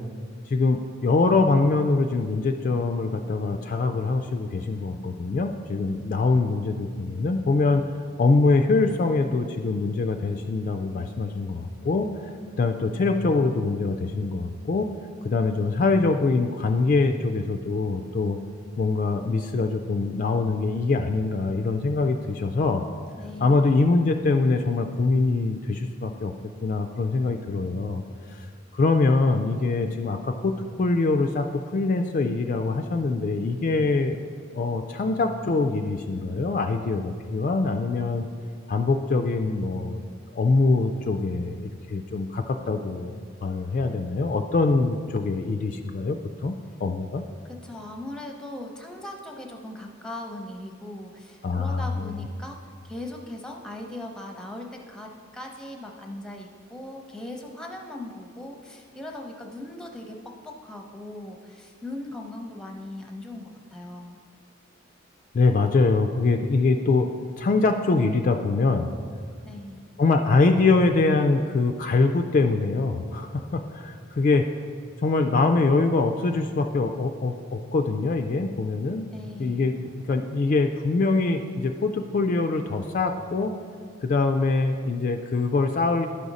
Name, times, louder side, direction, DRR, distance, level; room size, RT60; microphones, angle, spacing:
voice 1, 0.5-7.9 8.2-12.3 12.6-14.9 15.2-18.4 18.8-22.8 23.4-26.3 26.6-28.5 28.7-34.2 34.5-38.3 38.7-40.0 40.3-46.2 46.4-47.2 51.4-52.1 65.3-68.9 70.0-74.5 75.0-79.1 79.4-83.5 84.0-86.1, left 3 dB, 40° left, 6 dB, 0.3 m, -24 dB
voice 2, 23.2-23.6 47.5-64.2 69.4-69.9 79.1-79.7, left 1 dB, 5° left, 1 dB, 0.6 m, -39 dB
11.0 x 4.9 x 4.0 m, 2.1 s
head